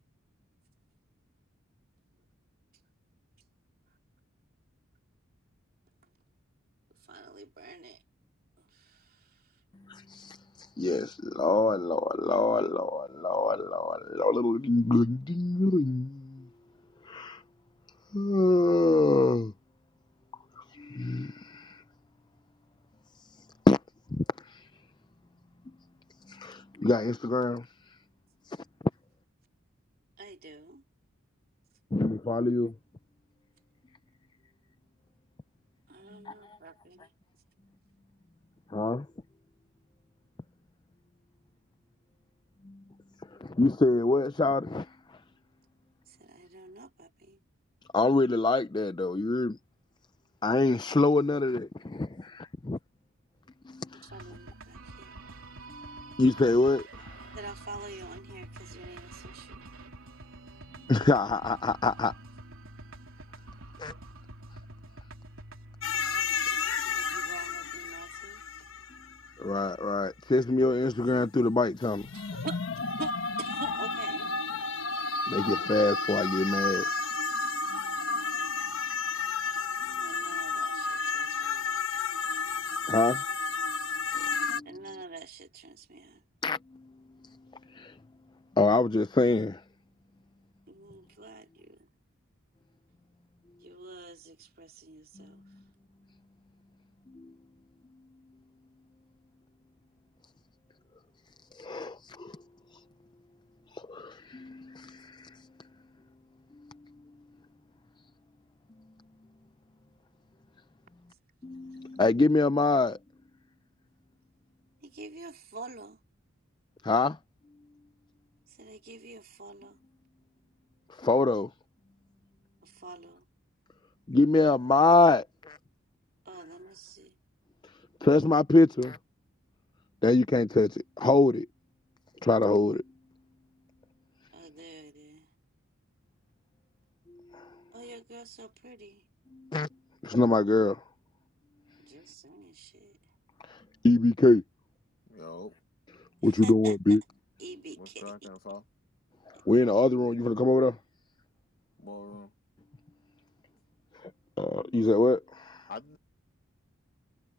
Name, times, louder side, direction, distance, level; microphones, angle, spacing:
voice 1, 7.0-8.0 8.6-9.5 30.2-30.8 35.9-37.1 46.1-47.4 54.1-55.3 57.3-59.7 66.8-68.6 69.7-69.8 72.1-74.4 79.8-81.8 84.6-86.2 90.7-91.9 93.6-95.4 114.8-116.0 118.5-119.8 122.6-123.3 126.2-127.2 134.3-135.3 137.7-139.0 141.9-143.0 146.2-147.0 147.4-148.1, right 3 dB, 45° right, 3.0 m, -46 dB
voice 2, 9.9-16.4 17.1-17.4 18.1-19.5 20.6-21.8 23.7-23.8 24.1-24.7 26.3-27.7 28.5-28.6 31.9-32.7 36.3-36.4 38.7-39.1 42.7-42.8 43.4-44.9 47.9-49.6 50.4-52.8 53.7-54.3 56.2-57.2 60.9-62.1 63.8-63.9 69.4-72.1 75.3-76.9 82.9-83.2 84.1-84.8 86.4-86.6 87.7-87.9 88.6-89.6 97.1-97.3 101.5-102.4 103.7-105.3 111.4-113.0 116.8-117.2 120.9-121.5 124.1-125.6 128.0-129.0 130.0-131.5 132.2-132.8 137.3-137.5 139.5-139.7 140.0-140.8 143.4-144.4 146.2-147.0 149.5-150.8 154.0-154.1 154.4-155.6, left 2 dB, 20° left, 0.4 m, -25 dB
sound 1, 54.1-71.2, right 2 dB, 75° right, 3.1 m, -49 dB
sound 2, 65.8-69.5 71.8-84.6, left 5 dB, 70° left, 1.1 m, -32 dB
voice 3, 145.1-145.5 147.8-148.6 151.8-152.3 155.7-156.0, left 3 dB, 45° left, 1.4 m, -43 dB
head